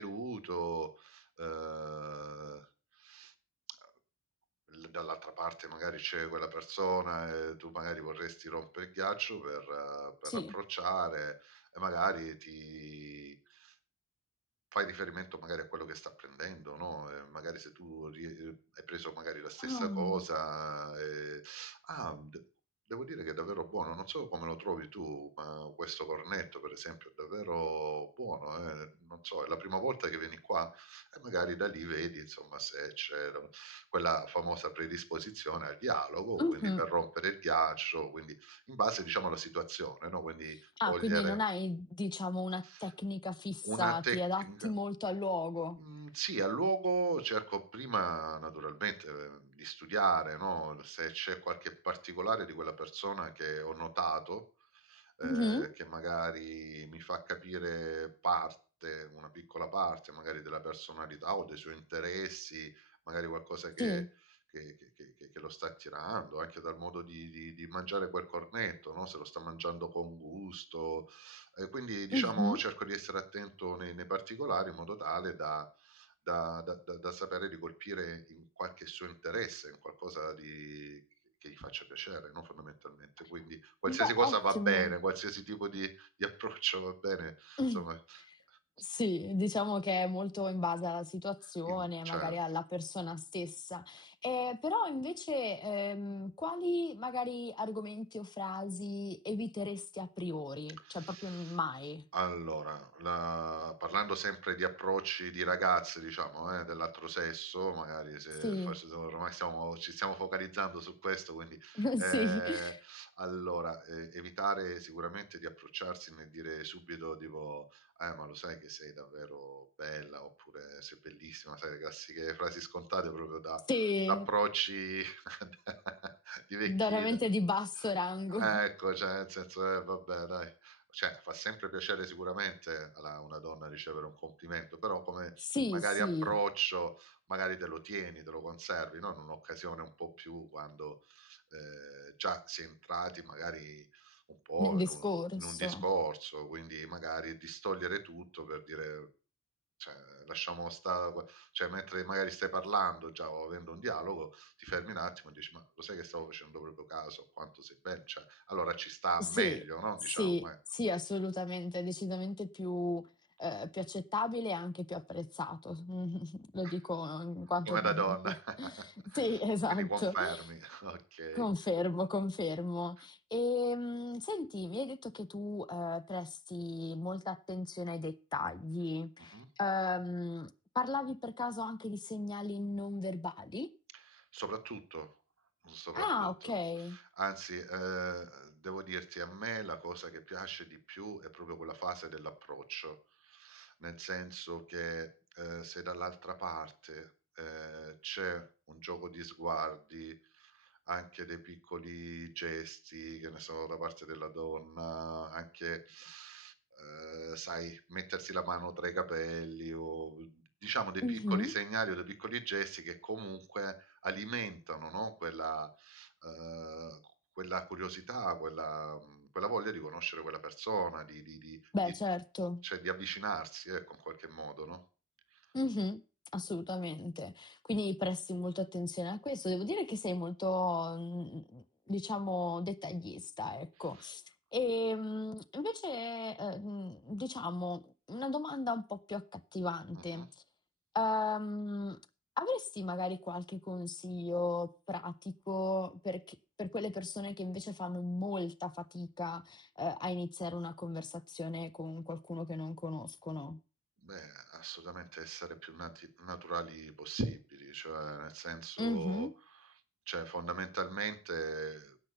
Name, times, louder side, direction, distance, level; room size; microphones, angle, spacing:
voice 1, 0.0-2.7 3.0-3.3 4.7-13.7 14.7-18.5 18.9-22.3 22.9-40.6 40.9-41.4 42.6-42.8 43.6-44.7 45.8-54.4 54.9-58.5 58.8-64.0 64.5-64.7 65.0-81.0 81.4-88.0 91.7-92.3 100.8-101.6 102.1-123.6 124.1-127.1 128.3-135.5 135.7-144.2 144.5-145.1 145.4-149.1 149.8-160.5 166.6-166.7 167.7-168.8 169.1-169.2 169.7-171.4 179.3-179.5 184.1-185.1 185.6-186.3 187.2-193.0 193.3-195.1 195.3-197.1 197.4-200.1 200.9-213.8 214.0-217.0 217.4-221.6 222.6-224.8 240.0-240.3 254.0-259.3 260.1-262.0, right 4 dB, 75° right, 1.5 m, -38 dB
voice 2, 19.6-20.2 36.4-36.8 40.8-45.8 55.2-55.7 63.8-64.1 72.1-72.6 83.9-84.9 87.6-87.9 88.8-102.1 108.4-108.8 111.7-112.8 123.7-124.3 126.7-128.5 135.5-136.3 144.6-145.8 159.3-159.6 160.2-160.5 160.7-163.1 163.4-168.7 169.1-170.4 171.4-180.5 180.7-183.7 185.9-187.0 211.0-211.5 221.7-222.6 225.5-226.0 226.3-234.2 234.5-240.3 240.9-242.0 242.4-253.6 258.8-259.3, left 2 dB, 20° left, 0.5 m, -35 dB
16.5 x 6.0 x 5.4 m
head